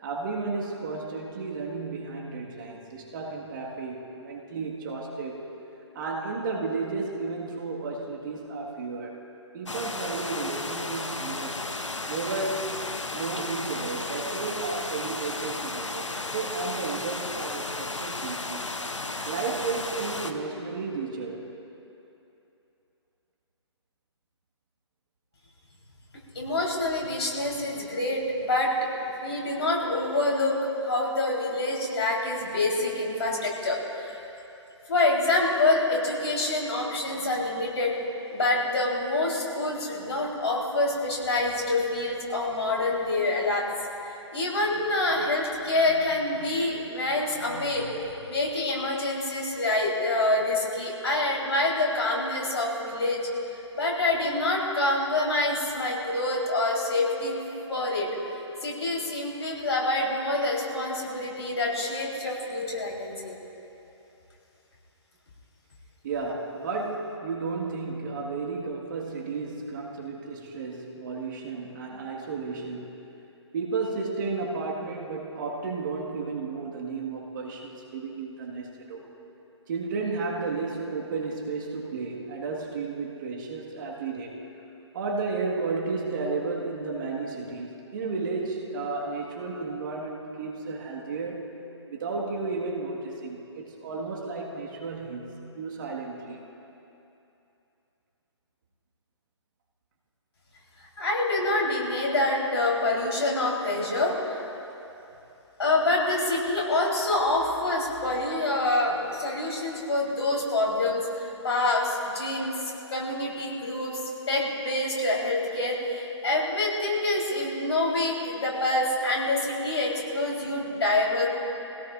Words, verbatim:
Everyone is constantly running behind deadlines, stuck in traffic, mentally exhausted, and in the villages, even though opportunities are fewer, people value relationships more. Labor is non-negotiable, festivals are celebrated more. So, on the other hand, life will feel emotionally richer. Emotional richness is great, but we do not overlook how the village lacks basic infrastructure. For example, education options are limited, but the most schools do not offer specialized fields or modern day labs. Even uh, healthcare can be miles away, making emergencies ri- uh, risky. I admire the calmness of village, but I did not compromise my growth or safety for it. Cities simply provide more responsibility that shapes your future, I can say. Yeah, but you don't think a very comfort cities comes with stress, pollution, and isolation. People stay in apartment but often don't even know the name of persons living in the next door. Children have the less open space to play. Adults deal with pressures every day. Or the air quality is terrible in the many cities. In village, the natural environment keeps you healthier without you even noticing. It's almost like nature heals you silently. I do not deny that uh, pollution or pressure, uh, but the city also offers pollu- uh, solutions for those problems. Parks, gyms, community groups, tech-based healthcare. Everything is innovate the pulse and the city explores you diverse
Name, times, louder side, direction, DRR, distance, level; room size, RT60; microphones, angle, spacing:
voice 1, 0.0-5.4 6.0-9.2 9.5-11.7 12.1-12.8 13.1-16.1 16.3-18.7 19.3-21.5 66.0-72.9 73.5-79.1 79.7-84.4 84.9-91.5 91.9-96.5, right 4 dB, 40° right, -1 dB, 1.8 m, -33 dB
sound 1, 9.7-20.3, left 2 dB, 90° left, 1.0 m, -34 dB
voice 2, 26.3-28.7 29.0-30.6 30.8-34.2 34.9-37.9 38.3-43.6 44.3-53.2 53.7-57.4 57.7-58.1 58.6-63.4 101.0-104.4 105.6-112.5 112.9-114.0 114.3-121.3, left 2 dB, 65° left, -3 dB, 4.1 m, -26 dB
24.5 x 17.0 x 2.6 m, 2.9 s
figure-of-eight pair, 135°, 15 cm